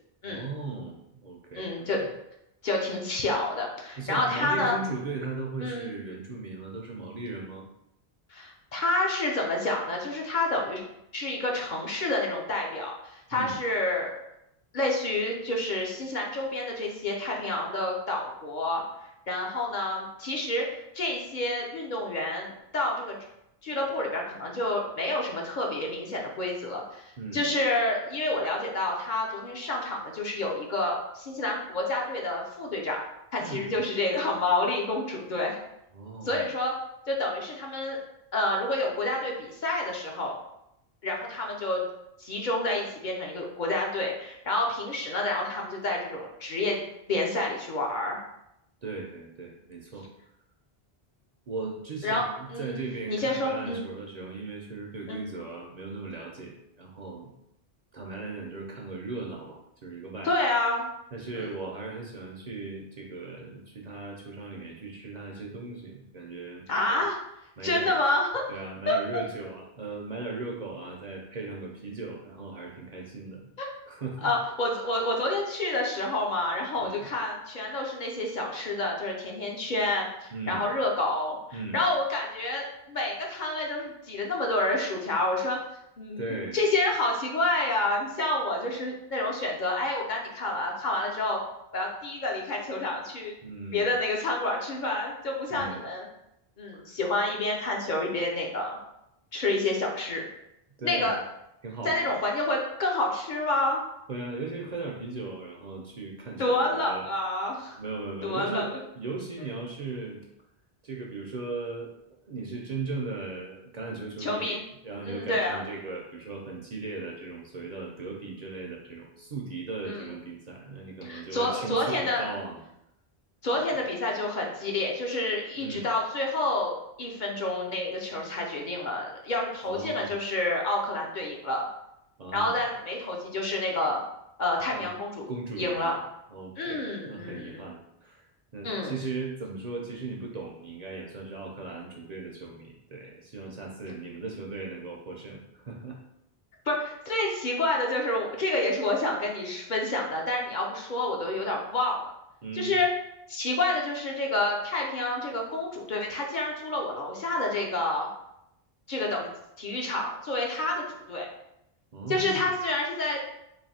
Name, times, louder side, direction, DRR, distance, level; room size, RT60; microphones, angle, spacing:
voice 1, 0.2-2.1 4.0-7.7 13.3-13.6 27.2-27.5 33.4-33.8 35.9-36.5 48.8-50.1 51.5-57.3 57.9-60.3 61.1-67.0 67.6-68.0 68.5-73.4 73.9-74.3 76.8-77.1 80.3-80.7 81.5-81.8 86.2-86.6 93.4-93.9 95.5-95.8 96.7-96.8 100.8-101.2 101.6-102.2 104.1-107.0 107.7-110.3 110.8-111.9 112.2-122.6 125.6-125.9 129.7-130.2 132.2-132.6 134.7-134.9 135.3-136.0 136.3-146.0 152.4-152.8 161.9-162.5, right 3 dB, 50° right, 0 dB, 0.6 m, -37 dB
voice 2, 1.5-2.0 2.6-4.8 5.6-5.9 8.3-10.8 11.1-14.2 14.7-18.8 19.3-23.2 23.6-33.0 33.3-35.6 36.2-36.7 37.1-38.0 38.3-40.4 41.0-41.8 42.2-46.8 47.1-48.2 52.0-52.2 52.5-53.8 55.1-55.2 60.2-60.9 61.3-61.5 66.7-67.2 67.6-68.4 68.9-69.2 73.6-73.7 74.2-85.6 86.0-91.4 91.7-93.3 93.7-96.1 96.6-98.8 99.3-100.2 100.8-101.2 101.8-103.8 106.4-107.8 108.2-108.7 114.2-114.6 115.0-115.6 119.8-120.1 121.0-122.3 123.4-131.7 132.3-134.0 134.4-135.3 135.6-135.9 136.6-137.6 138.6-138.9 146.7-152.1 152.5-152.9 153.3-158.1 158.9-159.3 159.6-161.3 162.1-163.2, left 2 dB, 55° left, -1 dB, 0.7 m, -29 dB
3.3 x 2.6 x 4.1 m, 0.82 s
omnidirectional pair, 1.0 m